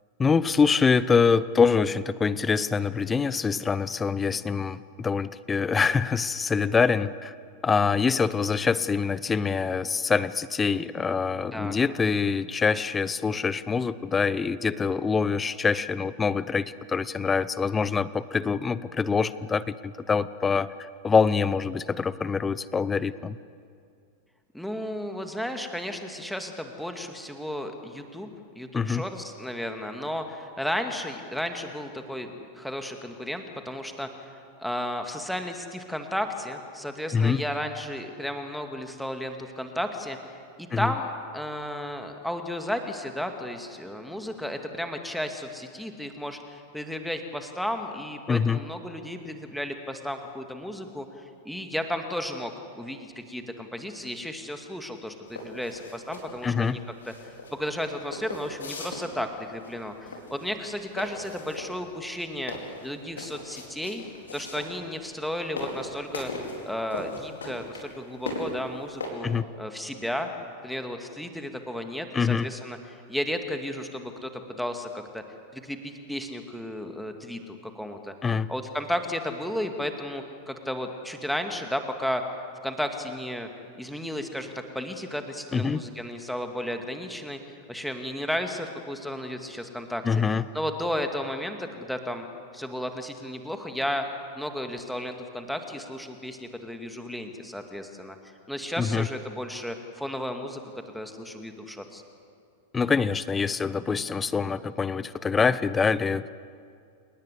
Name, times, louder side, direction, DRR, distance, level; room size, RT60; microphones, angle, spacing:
voice 1, 0.2-7.3 7.6-20.7 21.0-23.4 28.7-29.0 37.1-37.4 40.7-40.9 48.3-48.6 56.4-56.8 69.2-69.5 72.1-72.5 78.2-78.5 85.5-85.8 90.0-90.4 98.8-99.1 102.7-106.3, left 5 dB, 15° left, 17 dB, 0.7 m, -25 dB
voice 2, 24.5-28.3 28.6-51.1 51.4-56.8 57.5-62.5 62.8-64.0 64.3-69.3 69.6-70.3 70.6-75.2 75.5-78.1 78.5-82.2 82.6-83.5 83.8-87.4 87.7-90.2 90.5-92.3 92.5-94.0 94.4-98.2 98.5-100.6 100.9-102.0, left 1 dB, ahead, 5 dB, 2.4 m, -33 dB
sound 1, 55.3-69.1, left 2 dB, 70° left, 4.7 m, -38 dB
29.0 x 19.0 x 8.2 m, 2.3 s
figure-of-eight pair, 90°, 0 cm